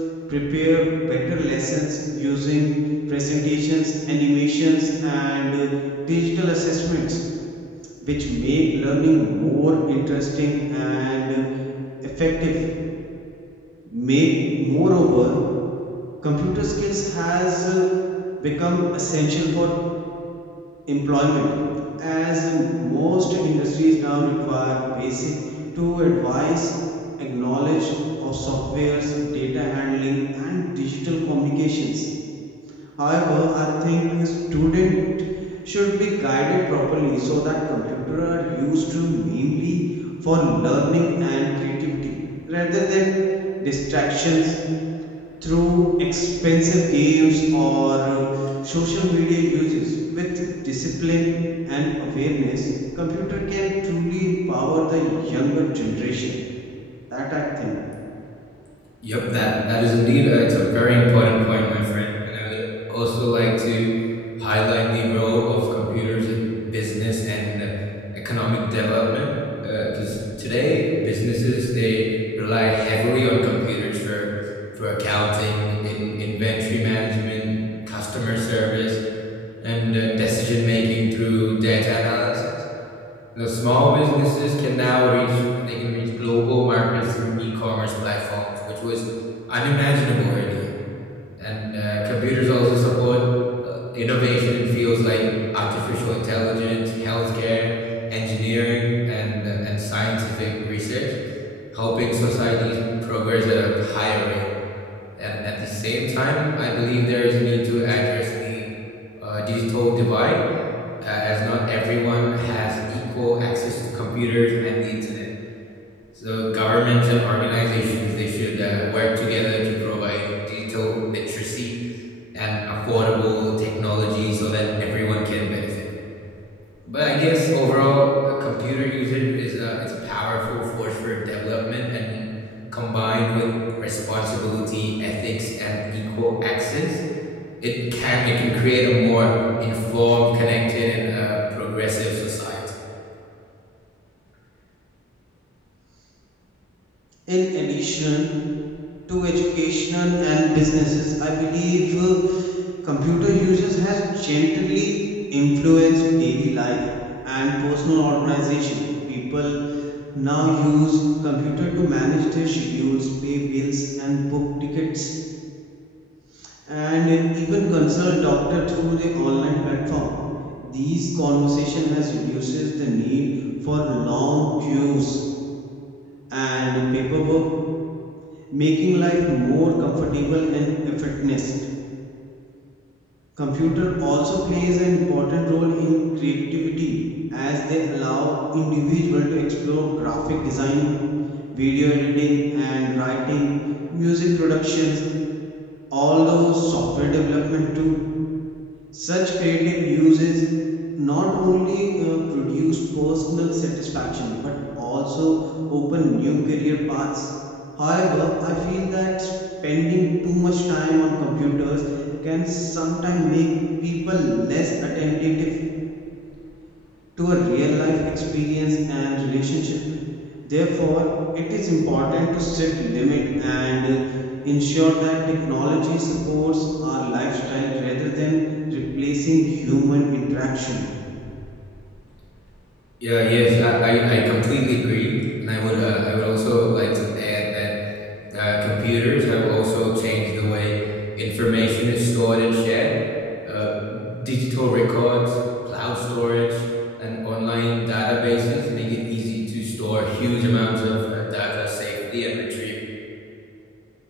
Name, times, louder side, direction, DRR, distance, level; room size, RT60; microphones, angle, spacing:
voice 1, 0.3-2.8 3.1-5.7 6.0-7.2 8.0-11.4 12.0-12.7 13.9-14.3 14.6-15.4 16.2-17.8 18.4-19.7 20.9-21.5 22.0-25.3 25.7-26.7 27.2-27.9 28.2-32.1 33.0-34.9 35.7-42.2 42.5-43.2 43.6-44.5 45.4-51.3 51.7-56.4 57.1-57.7 134.2-134.3 147.3-148.3 149.1-154.9 155.3-156.8 157.2-159.9 160.1-165.1 166.4-170.1 170.6-173.3 173.6-175.2 176.3-177.4 178.5-181.5 183.4-187.0 187.3-191.0 191.5-193.5 193.9-195.0 195.9-198.0 198.9-200.4 201.0-207.3 207.8-209.3 209.6-213.5 213.8-215.5 217.2-219.8 220.4-221.1 221.3-224.2 224.4-228.4 228.7-230.8, equal, 90° right, -4 dB, 1.2 m, -21 dB
voice 2, 59.0-62.6 62.9-63.9 64.4-66.5 66.7-67.7 68.1-69.4 69.6-72.0 72.4-74.3 74.8-77.6 77.9-79.0 79.6-82.6 83.3-89.0 89.5-90.7 91.4-93.2 93.6-95.3 95.5-97.7 98.1-101.1 101.7-104.4 105.2-108.6 109.2-110.4 111.0-115.3 116.2-121.7 122.3-125.8 126.8-132.3 132.7-133.5 133.8-137.0 137.6-139.3 139.6-142.6 233.0-237.7 238.3-240.7 241.1-242.9 243.5-245.4 245.6-246.6 247.0-252.7, equal, 60° left, -4 dB, 1.3 m, -21 dB
7.4 x 6.6 x 2.4 m, 2.7 s
head